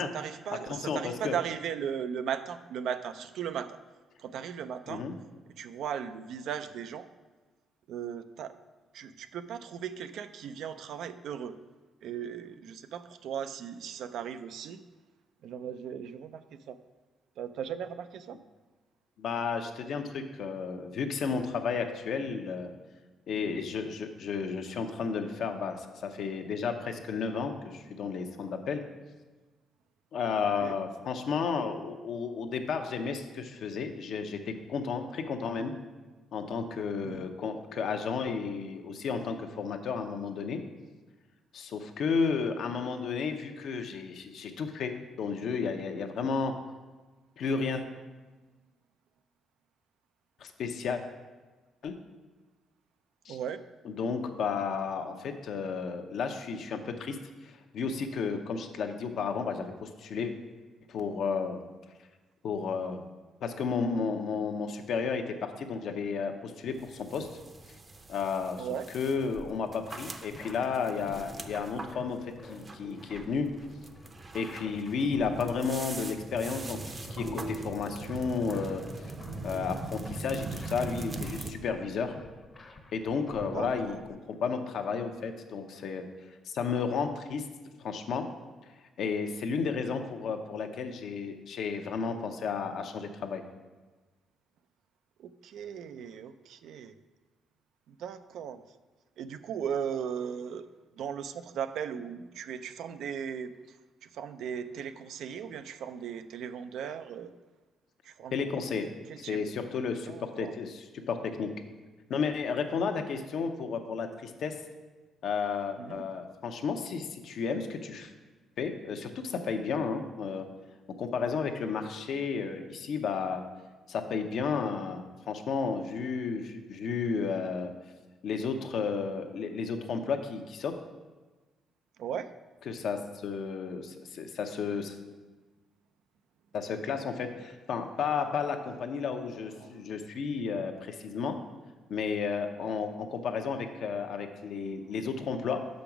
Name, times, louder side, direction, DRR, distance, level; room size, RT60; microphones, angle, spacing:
voice 1, 0.0-3.8 4.2-5.0 5.6-7.1 7.9-8.5 8.9-11.6 12.0-14.8 15.4-16.8 17.4-18.4 23.3-23.6 30.6-30.8 37.0-37.3 53.3-53.6 68.6-68.9 83.5-84.0 95.2-97.0 97.9-98.6 99.2-100.7 101.0-103.8 104.0-107.3 108.0-108.4 109.1-109.4 110.1-110.5 115.8-116.0 132.0-132.3 139.2-139.8, right 8 dB, 75° right, 11 dB, 0.4 m, -37 dB
voice 2, 0.7-1.4 4.9-5.1 19.2-22.7 23.3-28.8 30.1-35.7 36.3-40.6 41.5-46.5 47.4-47.8 50.4-51.0 51.8-51.9 53.2-53.4 53.8-57.2 57.4-60.3 60.9-61.6 62.4-63.0 63.4-67.3 68.1-68.7 68.9-73.5 74.3-78.8 79.4-82.1 82.9-86.1 86.4-87.4 87.8-88.3 89.0-93.4 108.3-108.9 109.2-111.5 112.1-114.6 115.2-118.1 118.6-120.5 121.0-123.4 123.9-127.7 128.2-130.7 132.7-135.0 136.5-141.4 141.9-145.7, left 5 dB, 70° left, 6 dB, 0.7 m, -32 dB
sound 1, 66.7-81.5, right 3 dB, 30° right, 0.6 m, -42 dB
sound 2, 70.3-84.1, left 1 dB, 35° left, 0.8 m, -47 dB
6.0 x 5.2 x 5.8 m, 1.3 s
cardioid pair, 90°, 0 cm